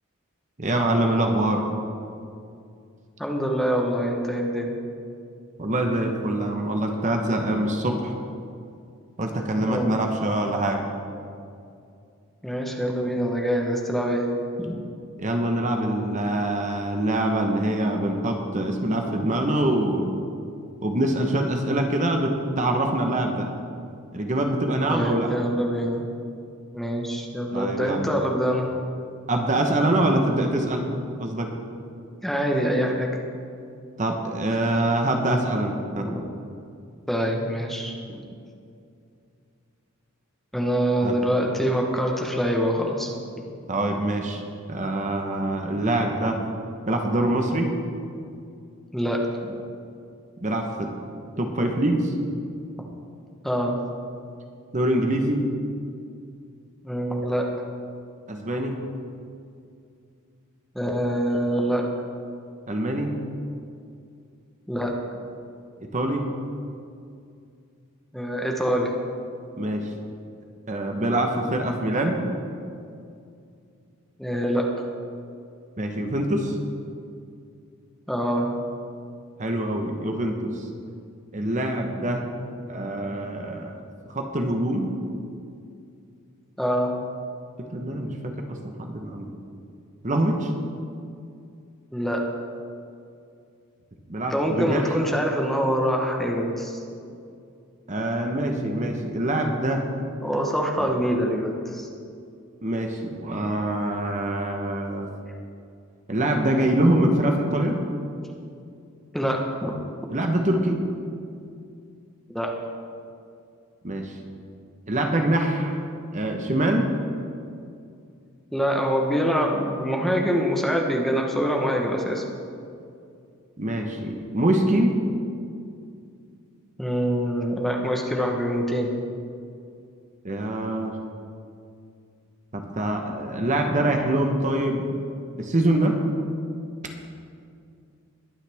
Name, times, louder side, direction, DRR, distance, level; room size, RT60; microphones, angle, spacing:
voice 1, 0.6-1.6 5.6-8.1 9.2-10.8 15.2-20.0 20.8-23.5 24.1-25.3 27.5-28.0 29.3-30.8 31.2-31.5 34.0-36.1 41.0-41.1 43.7-44.4 44.7-46.4 46.9-47.7 50.4-50.9 51.4-52.1 54.7-55.4 58.3-58.7 62.7-63.1 65.9-66.2 69.6-69.9 70.7-72.2 75.8-76.5 79.4-80.7 81.3-82.2 82.7-83.7 84.1-84.9 87.7-88.1 88.8-89.3 90.0-90.5 94.1-94.9 97.9-99.9 100.8-100.9 102.6-105.1 106.1-107.8 110.1-110.8 113.8-114.1 114.9-115.8 116.1-116.9 123.6-125.0 130.2-131.0 132.5-134.9 135.4-135.9, right 1 dB, 35° right, 3 dB, 1.1 m, -24 dB
voice 2, 3.2-4.7 9.6-9.9 12.4-14.3 14.6-14.8 24.9-26.0 26.7-28.7 32.2-33.1 36.0-36.2 37.1-38.2 40.5-43.1 45.8-45.9 48.9-49.2 49.5-49.6 53.4-53.8 56.8-57.4 60.7-61.9 64.7-64.9 68.1-68.9 74.2-74.7 78.1-78.5 86.6-86.9 91.9-92.2 94.3-96.8 100.2-101.9 109.1-109.7 112.3-112.5 118.5-122.2 126.8-128.9, equal, ahead, 0 dB, 1.1 m, -25 dB
21.0 x 9.1 x 3.5 m, 2.4 s
head